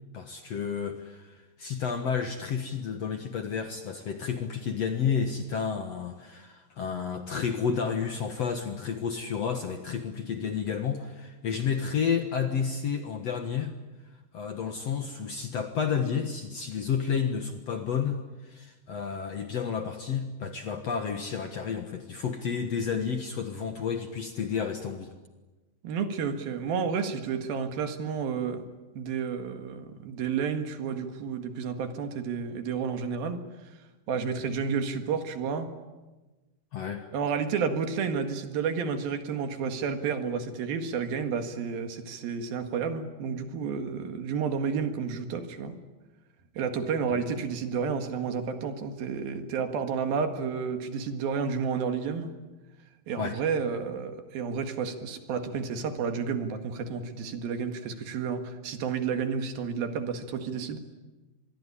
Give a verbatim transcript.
Parce que si tu as un mage très feed dans l'équipe adverse, bah, ça va être très compliqué de gagner. Et si tu as un, un très gros Darius en face ou une très grosse Fiora, ça va être très compliqué de gagner également. Et je mettrai A D C en dernier, euh, dans le sens où si t'as pas d'alliés, si, si les autres lanes ne sont pas bonnes euh, et bien dans la partie, bah tu vas pas réussir à carry en fait. Il faut que tu aies des alliés qui soient devant toi et qui puissent t'aider à rester en vie. Ok, ok. Moi, en vrai, si je devais te faire un classement euh, des, euh, des lanes, tu vois, du coup, des plus impactantes et des, et des rôles en général, ouais, je mettrais jungle support, tu vois. Ouais. En réalité, la bot lane elle décide de la game indirectement, tu vois. Si elle perd, bon bah c'est terrible. Si elle gagne, bah c'est c'est c'est- c'est incroyable. Donc du coup, euh, du moins dans mes games, comme je joue top, tu vois. Et la top lane, en réalité, tu décides de rien, c'est la moins impactante, hein. T'es, t'es à part dans la map, euh, tu décides de rien, du moins en early game. Et en Ouais. vrai, euh, et en vrai, tu vois, c'est- c'est- pour la top lane, c'est ça. Pour la jungle, bon bah concrètement, tu décides de la game, tu fais ce que tu veux, hein. Si t'as envie de la gagner ou si t'as envie de la perdre, bah c'est toi qui décides.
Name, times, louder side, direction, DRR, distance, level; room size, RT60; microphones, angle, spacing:
voice 1, 0.1-13.7 14.3-25.1 36.7-37.1 47.1-47.2 53.2-53.4, left 6 dB, 55° left, 6 dB, 2.0 m, -31 dB
voice 2, 25.8-28.7 29.0-33.4 34.1-35.7 37.1-45.8 46.6-52.3 53.1-60.8, right 6 dB, 70° right, 7 dB, 3.5 m, -31 dB
25.5 x 22.0 x 10.0 m, 1.2 s
omnidirectional pair, 4.5 m